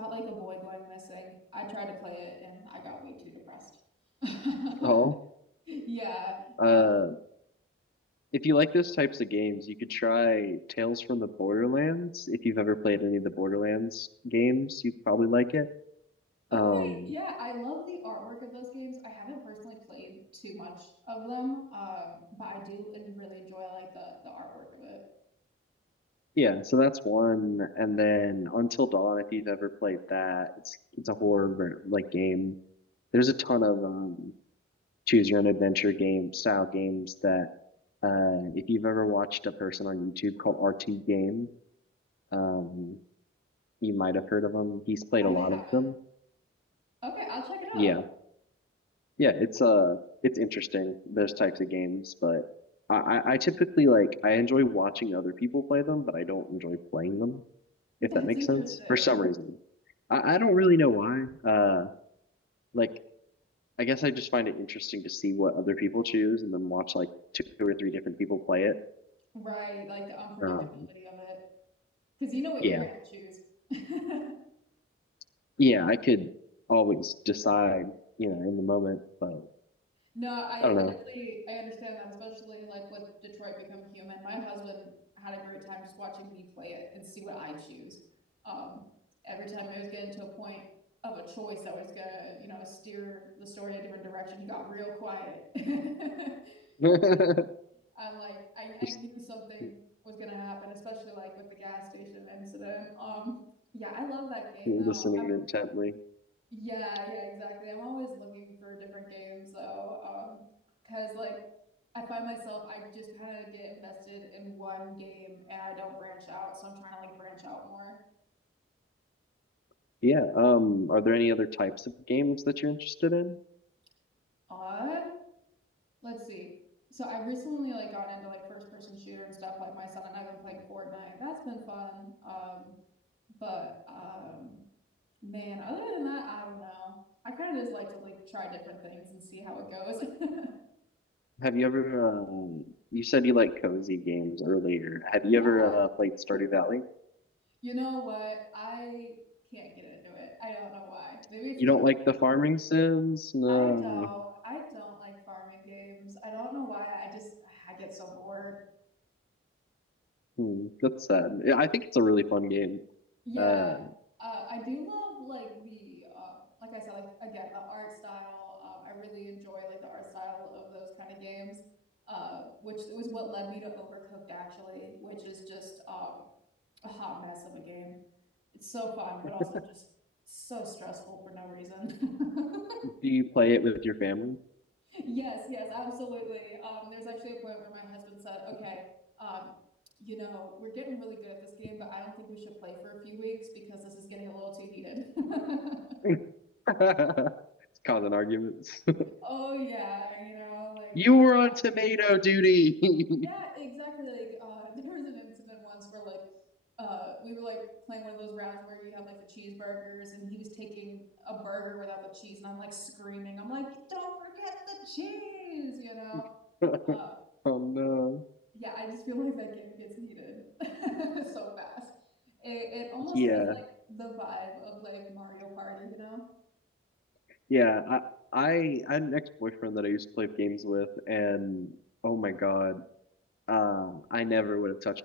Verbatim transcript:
felt like a boy going missing. I tried to play it and I got way too depressed. Oh? Yeah. Uh, if you like those types of games, you could try Tales from the Borderlands. If you've ever played any of the Borderlands games, you'd probably like it. Okay, um, yeah, I love the artwork of those games. I haven't personally played too much of them, uh, but I do really enjoy like the, the artwork of it. Yeah, so that's one. And then Until Dawn, if you've ever played that, it's it's a horror like game. There's a ton of um, choose your own adventure game style games that uh, if you've ever watched a person on YouTube called R T Game, um, you might have heard of him. He's played a lot of them. Okay, I'll check it out. Yeah, yeah, it's uh, it's interesting those types of games, but I, I I typically like I enjoy watching other people play them, but I don't enjoy playing them, if that That's makes sense. For some reason, I I don't really know why. Uh, like, I guess I just find it interesting to see what other people choose, and then watch like two or three different people play it. Right, like the unpredictability um, of it, because you know what yeah. you're gonna choose. Yeah, I could always decide, you know, in the moment, but no, I, I don't know. Honestly, I understand that, especially like with Detroit Become Human. My husband had a great time just watching me play it and see what I choose. Um, every time I was getting to a point of a choice that was gonna, you know, steer the story in a different direction, he got real quiet. I'm like, I, I knew something was gonna happen, especially like with the gas station incident. Um, yeah, I love that game. You're listening I'm, intently. Yeah, yeah, exactly. I'm always looking for different games though, um, because like I find myself, I just kind of get invested in one game and I don't branch out, so I'm trying to like branch out more. Yeah. Um. Are there any other types of games that you're interested in? Uh, let's see. So I recently like got into like first-person shooter and stuff. Like my son and I've been playing Fortnite. That's been fun. Um, but um. Man, other than that, I don't know. I kind of just like to like try different things and see how it goes. Have you ever, um, you said you like cozy games earlier. Have you ever uh, played Stardew Valley? You know what? I can't get into it. I don't know why. Maybe you don't like the farming sims? No. I don't. I don't like farming games. I don't know why. I just, I get so bored. Hmm, that's sad. Yeah, I think it's a really fun game. Yeah. Uh, uh, I do love like the, uh, like I said, like again, the art style. Um, I really enjoy like the art style of those kind of games, uh, which was what led me to Overcooked actually, which is just um, a hot mess of a game. It's so fun, but also just so stressful for no reason. Do you play it with your family? Yes, yes, absolutely. Um, there's actually a point where my husband said, okay, um, you know, we're getting really good at this game, but I don't think we should play for a few weeks because this is getting a little too heated. It's causing arguments. Oh, yeah, you know, like... You were on tomato duty! Yeah, exactly. Like, uh, there was an incident once where, like, uh, we were, like, playing one of those rounds where you have, like, the cheeseburgers, and he was taking a burger without the cheese, and I'm, like, screaming. I'm like, don't forget the cheese, you know? Uh, oh, no. Yeah, I just feel like that game gets heated so fast. It, it almost yeah. has, like, the vibe of, like, Mario Party, you know? Yeah, I, I, I had an ex-boyfriend that I used to play games with, and, oh, my God. Uh, I never would have touched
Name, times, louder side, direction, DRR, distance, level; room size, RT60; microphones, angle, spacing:
voice 1, 0.0-3.7 4.2-5.0 5.7-6.9 16.5-25.0 45.2-45.8 47.0-48.0 58.1-59.2 69.3-70.6 70.9-71.4 72.2-73.4 73.7-74.3 80.1-88.0 88.4-88.8 89.2-90.6 91.0-96.6 97.9-103.4 103.7-105.3 106.5-110.4 110.8-111.4 111.9-117.9 124.5-125.2 126.0-126.5 126.9-132.7 133.4-134.6 135.2-136.9 137.2-140.5 145.3-145.8 147.6-149.1 149.5-151.8 153.5-158.6 163.2-163.8 164.2-171.6 172.1-176.2 176.8-178.0 178.6-179.8 180.3-182.8 184.9-188.8 189.2-189.5 190.0-196.0 199.2-201.5 203.2-206.2 206.8-207.6 207.9-216.2 216.9-217.1 218.5-221.9 222.4-223.6 223.9-226.2, left 1 dB, 25° right, -1 dB, 6.9 m, -40 dB
voice 2, 4.8-5.1 6.6-7.1 8.3-15.7 16.5-17.0 26.4-30.8 31.0-32.5 33.1-34.3 35.1-37.5 38.0-41.5 42.3-43.0 43.8-45.9 47.7-48.0 49.2-50.0 50.2-52.4 52.9-57.4 58.2-58.6 58.9-59.6 60.1-61.9 62.7-62.9 63.8-67.1 67.3-68.7 70.4-70.9 72.6-72.9 75.6-76.3 76.7-77.9 78.2-79.4 80.6-80.9 96.8-97.5 98.8-99.0 99.6-99.7 104.7-106.0 120.0-123.4 141.4-142.6 142.9-146.8 151.6-154.1 160.4-162.8 163.4-163.8 183.0-184.4 196.0-196.2 196.7-197.3 197.8-198.8 200.9-203.3 216.6-217.0 217.4-218.2 223.1-223.5 227.5-228.0 228.3-231.7 232.0-232.8 233.5-235.0, left 3 dB, 50° left, 9 dB, 0.5 m, -26 dB
22.5 x 16.5 x 2.2 m, 0.72 s
head